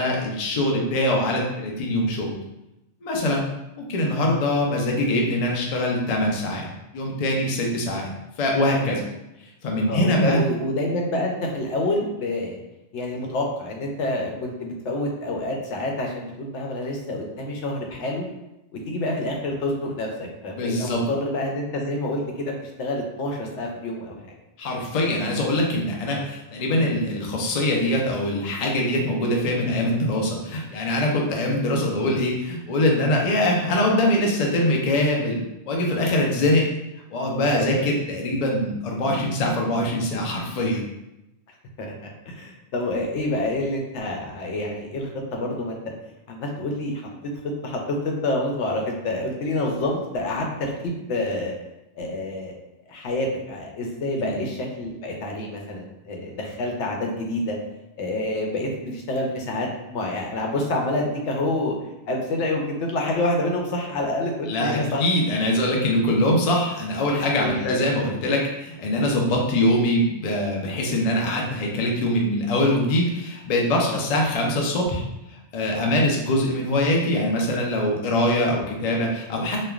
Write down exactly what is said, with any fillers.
الشغل بتاعي وعدد ثلاثين يوم شغل. مثلًا ممكن النهارده مزاجي جايبني إن أنا أشتغل تمن ساعات، يوم تاني ست ساعات، ف وهكذا. فمن آه، هنا طب بقى و ودايمًا بقى أنت في الأول ب يعني متوقع إن أنت كنت بتفوّت أوقات ساعات عشان بتقول بقى ما أنا لسه قدّامي شهر بحاله، وتيجي بقى في الآخر تزنق نفسك، فتبقى بالضبط. مضطر بقى إن أنت زي ما قُلت كده بتشتغل اتناشر ساعة في اليوم أو حاجة. حرفيًا أنا عايز أقول لك إن أنا تقريبًا ال الخاصية ديّة أو الحاجة ديّة موجودة فيّا من أيام الدراسة. يعني أنا كنت أيام الدراسة باقول إيه، باقول إن أنا ياه! أنا قدّامي لسه ترم كامل وآجي في الآخر أتزنق وأقعد بقى أذاكر تقريبًا أربعة وعشرين ساعة في أربعة وعشرين ساعة حرفيًا. طب إيه بقى، إيه اللي أنت يعني إيه الخطة برضه؟ ما أنت عمّال تقول لي حطيت خطة، حطيت خطة أموت وأعرف، أنت قُلت لي نظّمت ت أعدت ترتيب آآ حياتك، ع إزاي بقى، إيه الشكل اللي بقيت عليه مثلًا؟ آآ دخّلت عادات جديدة، آآ بقيت بتشتغل في ساعات معي أنا بُص عمّال أدّيك أهو أمثلة يمكن تطلع حاجة واحدة منهم صح على الأقل تقول لي إن لأ هي صح. أكيد، أنا عايز أقول لك إن كلّهم صح. أنا أول حاجة قُل لي. عملتها زي ما قُلت لك، إن أنا ضبّطت يومي ب بحيث إن أنا قعدت هيكلة يومي من أول وجديد. بقيت باصحى الساعة خمسة آآ أمارس جزء من هواياتي، يعني مثلًا لو قراية أو كتابة أو حتى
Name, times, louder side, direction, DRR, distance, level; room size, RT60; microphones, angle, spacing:
voice 1, 0.0-2.4 3.0-3.5 3.9-6.7 6.9-8.1 8.4-9.0 9.6-10.4 20.6-21.0 24.6-36.7 37.1-40.8 54.2-54.4 64.5-75.0 75.3-79.6, left 1 dB, 50° left, -1 dB, 0.5 m, -23 dB
voice 2, 9.9-12.6 12.9-18.2 18.7-24.3 26.1-26.3 37.5-37.8 41.8-45.8 46.3-47.1 47.6-51.5 52.0-52.6 52.9-57.6 58.0-61.7 62.1-65.0 67.4-67.8 73.8-74.0, left 1 dB, 90° left, 1 dB, 0.9 m, -27 dB
3.1 x 2.2 x 2.3 m, 0.91 s
omnidirectional pair, 1.2 m